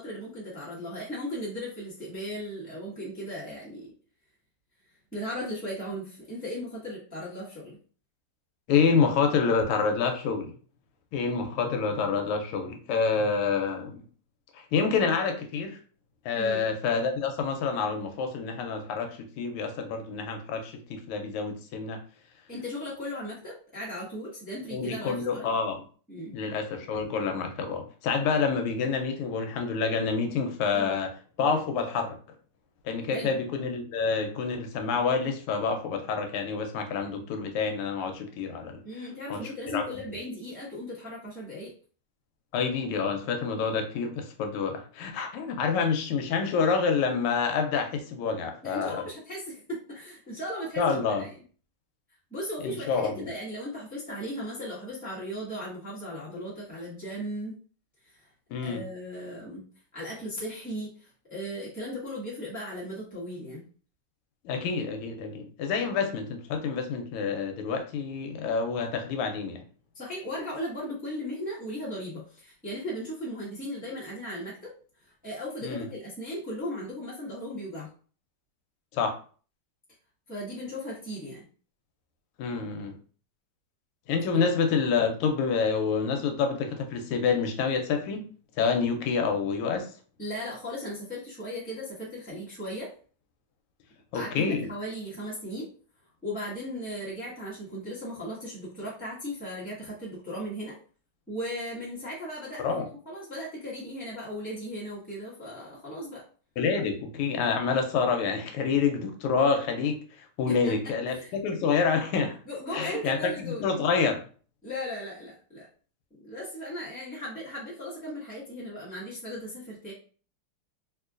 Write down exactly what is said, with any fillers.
اللي ممكن تتعرض لها. احنا ممكن نتضرب في الاستقبال، ممكن كده يعني نتعرض لشوية عنف. انت ايه المخاطر اللي بتتعرض لها في شغلك؟ ايه المخاطر اللي بتعرض لها في شغلي ايه المخاطر اللي بتعرض لها في شغلي آه يمكن العدد كتير. آه امم فده بيأثر مثلا على المفاصل، ان احنا ما نتحركش كتير، بيأثر برضو ان احنا ما نتحركش كتير، فده بيزود السمنة. انت شغلك كله على المكتب قاعد على طول سيدنتري شغلي كده مالكش كله تتحرك؟ اه امم للاسف شغلي كله على المكتب. اه ساعات بقى لما بيجي لنا ميتنج بقول الحمد لله جالنا ميتنج، اه فبقف وبتحرك، لان كده كده حلو. بيكون ال- بيكون السماعه وايرلس، فبقف وبتحرك يعني، وبسمع كلام الدكتور بتاعي ان انا ما اقعدش كتير على ال... امم ما تعرف ان اقعدش انت كتير لازم على كل الكمبيوتر. أربعين دقيقة تقوم تتحرك عشر دقايق؟ اي دي دي اه سمعت الموضوع ده كتير، بس برضو عارفه مش مش همشي وراه غير لما ابدا احس بوجع. ف لا ان شاء الله مش هتحس. ان شاء الله ما ان تحسش شاء بوجع الله. يعني. بص، هو في ان شويه شاء حاجات كده الله. يعني لو انت حافظت عليها، مثلا لو حافظت على الرياضه، على المحافظه على عضلاتك، على الجيم، امم آم، على الاكل الصحي، آه، الكلام ده كله بيفرق بقى على المدى الطويل يعني. اكيد اكيد اكيد، زي انفستمنت، انت بتحط انفستمنت دلوقتي آه، وهتاخديه بعدين يعني. صحيح. وارجع اقول لك برضو كل مهنه وليها ضريبه. يعني احنا بنشوف المهندسين اللي دايما قاعدين على المكتب، آه، او في دكاتره امم الاسنان كلهم عندهم مثلا ظهرهم بيوجعهم. صح. فدي بنشوفها كتير يعني. امم انت بمناسبه الطب وبمناسبه الطب، الدكاتره في الاستقبال مش ناويه تسافري سواء يو كي او يو اس؟ لا لا خالص، انا سافرت شويه كده، سافرت الخليج شويه، قعدت هناك اوكي. حوالي خمس سنين. وبعدين رجعت علشان كنت لسه ما خلصتش الدكتوراه بتاعتي، فرجعت خدت الدكتوراه من هنا. ومن ساعتها بقى بدأت هنا، برافو. وخلاص بدأت كاريري هنا بقى، ولادي هنا وكده، فخلاص بقى. ولادك اوكي، انا عمال استغرب يعني كاريرك دكتوراه خليج ولادك، لا فاكر صغير أوي. جو- جم امتى يعني فاكر كل دكتور دول؟ صغير. لا لا لا لا لا. بس انا يعني حبيت حبيت خلاص اكمل حياتي هنا بقى، ما عنديش سعادة اسافر تاني.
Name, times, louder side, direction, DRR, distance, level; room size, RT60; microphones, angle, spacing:
voice 1, 0.0-3.9 5.1-7.8 16.3-16.6 22.5-25.5 26.1-26.3 30.7-31.0 33.1-33.4 38.8-41.7 48.6-51.3 52.3-57.5 58.0-58.3 58.6-59.6 59.9-63.6 69.9-74.7 75.0-77.9 80.3-81.4 84.3-84.4 90.2-92.9 94.1-95.7 96.2-100.7 101.3-106.2 110.5-110.7 111.1-111.3 112.4-113.6 114.6-115.7 116.2-119.9, equal, 5° right, -7 dB, 0.8 m, -37 dB
voice 2, 8.7-10.5 11.1-14.0 14.5-15.8 16.2-22.0 24.7-25.8 26.3-32.2 32.8-38.8 39.3-39.4 39.7-39.8 42.5-49.0 50.8-51.2 52.6-53.3 58.5-58.8 64.4-69.6 75.6-75.9 78.9-79.2 82.4-82.9 84.1-88.2 88.6-89.9 94.1-94.7 102.6-102.9 106.6-110.0 110.4-112.4 112.7-113.3 113.6-114.2, left 5 dB, 85° left, 5 dB, 1.5 m, -27 dB
3.7 x 2.7 x 2.4 m, 0.41 s
omnidirectional pair, 2.4 m